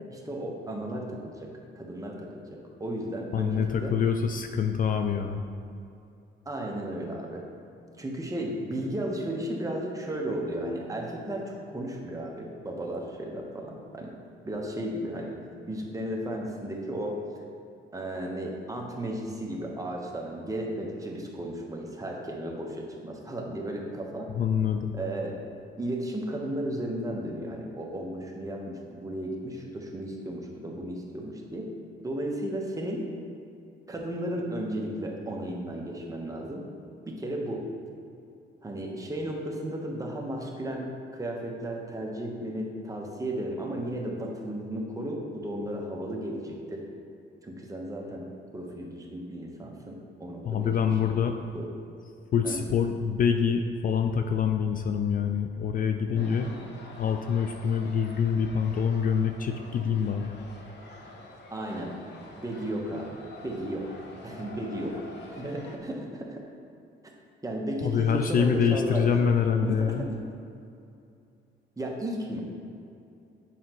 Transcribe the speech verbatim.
İşte o analar takılacak, kadınlar takılacak. O yüzden... Anne takılıyorsa sıkıntı abi ya. Aynen öyle abi. Çünkü şey, bilgi alışverişi birazcık şöyle oluyor. Hani erkekler çok konuşmuyor abi. Babalar şeyler falan. Hani biraz şey gibi hani Yüzüklerin Efendisi'ndeki o e, ne, ant meclisi gibi ağaçların gerekmedikçe biz konuşmayız. Her kelime boşa çıkmaz falan diye böyle bir kafa. Anladım. E, iletişim kadınlar üzerinden dönüyor. Hani o onunla şunu yapmış, buraya gitmiş, şu da şunu istiyormuş, bu da bunu istiyormuş diye. Dolayısıyla senin kadınların öncelikle onayından geçmen lazım. Bir kere bu. Hani şey noktasında da daha maskülen kıyafetler tercih etmeni tavsiye ederim ama yine de batılılığını koru. Bu da onlara havalı gelecektir. Çünkü sen zaten profili düzgün bir insansın. Abi ben burada full spor, baggy falan takılan bir insanım yani. Oraya gidince altıma üstüme düzgün bir pantolon gömlek çekip gideyim ben. Aynen. Baggy yok abi. Baggy yok. Baggy yok. Yani baggy abi her şeyimi değiştireceğim ben herhalde ya. Ya ilk mi?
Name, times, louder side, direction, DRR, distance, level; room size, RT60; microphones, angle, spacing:
voice 1, 0.1-1.5 1.8-3.9 6.4-7.4 8.0-14.1 14.4-15.4 15.7-17.2 17.9-24.3 24.9-25.3 25.8-31.7 32.0-33.0 33.9-36.6 37.1-37.6 38.6-46.8 47.4-48.3 48.5-51.2 51.5-51.7 52.4-52.6 56.1-56.5 61.5-62.0 62.3-63.9 64.2-66.4 67.4-69.1 69.6-69.7 71.8-72.4, right 1 dB, 15° right, -1 dB, 1.0 m, -34 dB
voice 2, 3.3-5.4 24.4-25.0 50.5-51.3 52.3-56.5 57.0-60.3 67.8-70.0, left 7 dB, 45° left, 6 dB, 0.4 m, -26 dB
sound 1, 56.2-65.8, left 2 dB, 60° left, 0.9 m, -47 dB
7.4 x 5.4 x 3.0 m, 2.6 s
cardioid pair, 90°, 20 cm